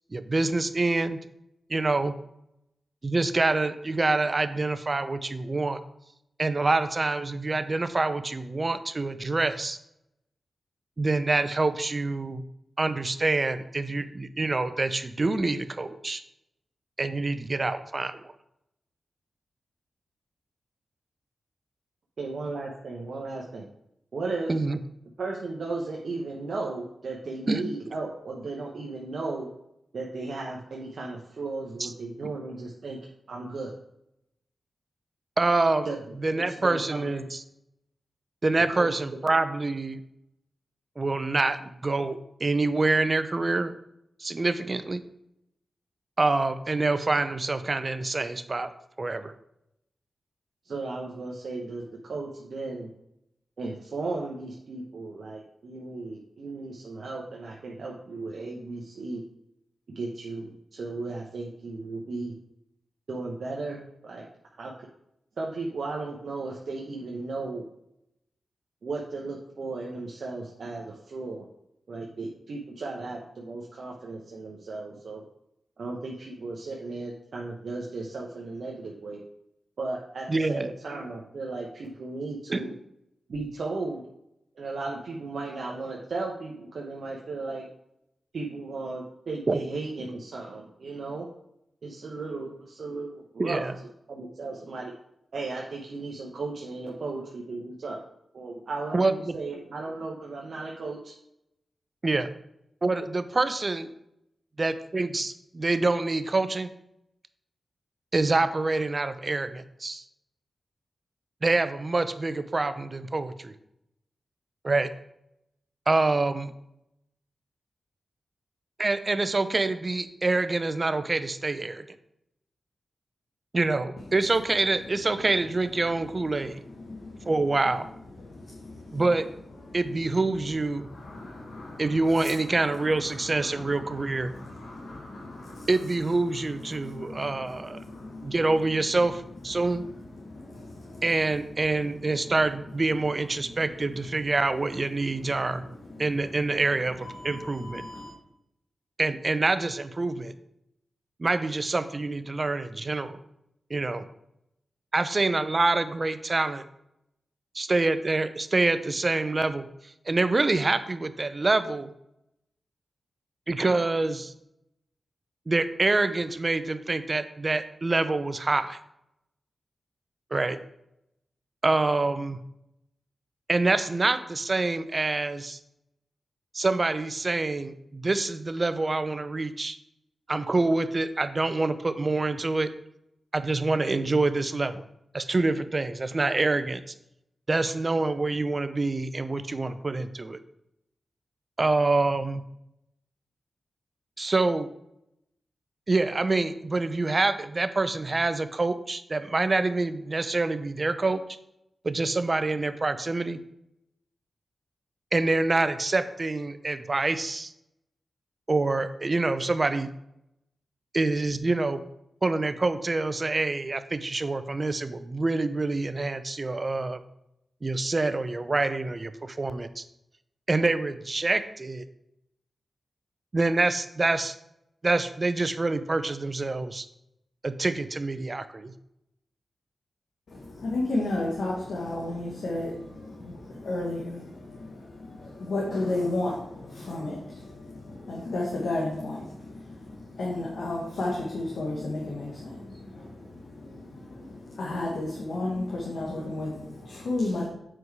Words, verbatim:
your business end. You know, you just gotta you gotta identify what you want. And a lot of times, if you identify what you want to address, then that helps you understand if you you know that you do need a coach and you need to get out and find one. Okay, one last thing, one last thing. What if mm-hmm. the person doesn't even know that they need help, or they don't even know that they have any kind of flaws in what they're doing? They just think, I'm good. Uh, then that person is, then that person probably will not go anywhere in their career significantly. Uh, and they'll find themselves kind of in the same spot forever. So I was going to say, does the coach then inform these people, like, you need you need some help, and I can help you with A, B, C to get you to where I think you will be doing better? Like, how could some people, I don't know if they even know what to look for in themselves as a flaw. Like, they, people try to have the most confidence in themselves, so I don't think people are sitting there trying to judge themselves in a negative way. But at the yeah. same time, I feel like people need to be told, and a lot of people might not want to tell people because they might feel like people gonna think they hating or something. You know, it's a little, it's a little rough yeah. to come and tell somebody, "Hey, I think you need some coaching in your poetry, baby." What's up? Or however well, you say it, I don't know because I'm not a coach. Yeah, well, the person that thinks they don't need coaching is operating out of arrogance. They have a much bigger problem than poetry, right? Um, and, and it's okay to be arrogant. It's not okay to stay arrogant. You know, it's okay to it's okay to drink your own Kool-Aid for a while, but it behooves you, if you want any kind of real success and real career, it behooves you to uh, get over yourself soon and and and start being more introspective to figure out what your needs are in the in the area of improvement. And and not just improvement, might be just something you need to learn in general. You know, I've seen a lot of great talent stay at their stay at the same level, and they're really happy with that level because their arrogance made them think that that level was high, right? Um, and that's not the same as somebody saying, this is the level I want to reach. I'm cool with it. I don't want to put more into it. I just want to enjoy this level. That's two different things. That's not arrogance. That's knowing where you want to be and what you want to put into it. Um, so, yeah, I mean, but if you have, if that person has a coach that might not even necessarily be their coach, but just somebody in their proximity, and they're not accepting advice, or, you know, if somebody is, you know, pulling their coattails, say, hey, I think you should work on this, it will really, really enhance your uh, your set or your writing or your performance, and they reject it, then that's that's that's they just really purchase themselves a ticket to mediocrity. I think you know top style when you said earlier, what do they want from it? Like, that's the guiding point. And I'll flash you two stories to make it make sense. I had this one person I was working with, truly like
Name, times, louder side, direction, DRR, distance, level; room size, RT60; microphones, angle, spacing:
voice 1, 0.1-1.2 1.7-2.1 3.0-5.8 6.4-9.8 11.0-12.4 12.8-16.2 17.0-18.2 24.5-24.8 27.5-27.6 31.8-31.9 35.4-35.9 36.2-37.4 38.4-40.0 41.0-43.7 44.2-45.0 46.2-48.7 49.0-49.3 80.3-80.7 82.5-82.6 89.5-89.6 93.4-93.7 98.9-99.3 102.0-102.3 102.8-103.9 104.6-106.7 108.1-110.0 111.4-113.5 114.6-114.9 115.9-116.5 118.8-121.8 123.5-126.6 127.3-127.9 128.9-129.3 129.7-130.9 131.8-134.3 135.7-137.8 138.2-139.8 141.0-145.6 146.0-147.8 149.0-150.3 151.2-153.2 153.7-154.0 154.9-156.6 157.5-161.9 163.5-164.3 165.5-168.8 170.3-170.6 171.6-172.4 173.5-175.6 176.5-179.8 180.3-182.7 183.3-184.8 185.1-186.8 187.5-190.4 191.6-192.4 194.2-194.7 195.9-201.2 201.8-203.4 205.1-207.5 208.5-209.9 210.9-211.8 212.2-217.0 217.6-219.8 220.5-221.9 223.3-224.4 224.8-226.9 227.4-228.7, right 3 dB, 45° right, 11 dB, 0.7 m, -26 dB
voice 2, 22.2-23.7 24.1-24.5 25.2-29.5 29.9-33.7 35.8-36.0 36.3-37.3 38.7-38.9 50.6-52.9 53.6-59.2 59.9-62.3 63.1-64.3 64.6-64.9 65.4-67.6 68.8-71.5 71.9-75.2 75.8-79.2 79.8-82.7 83.3-84.0 84.6-87.7 88.3-91.3 91.8-93.6 94.1-94.9 95.3-98.0 98.3-101.1, right 3 dB, 70° right, -2 dB, 1.0 m, -35 dB
voice 3, 126.0-127.4 128.2-129.0 129.6-130.1 130.8-135.8 136.3-138.5 139.5-141.4 141.7-142.4 142.8-142.9 143.4-144.6 145.0-146.4 147.0-148.1 230.3-247.4, left 2 dB, 75° left, -3 dB, 1.7 m, -35 dB
7.8 x 4.8 x 4.7 m, 0.80 s
cardioid pair, 45°, 0 cm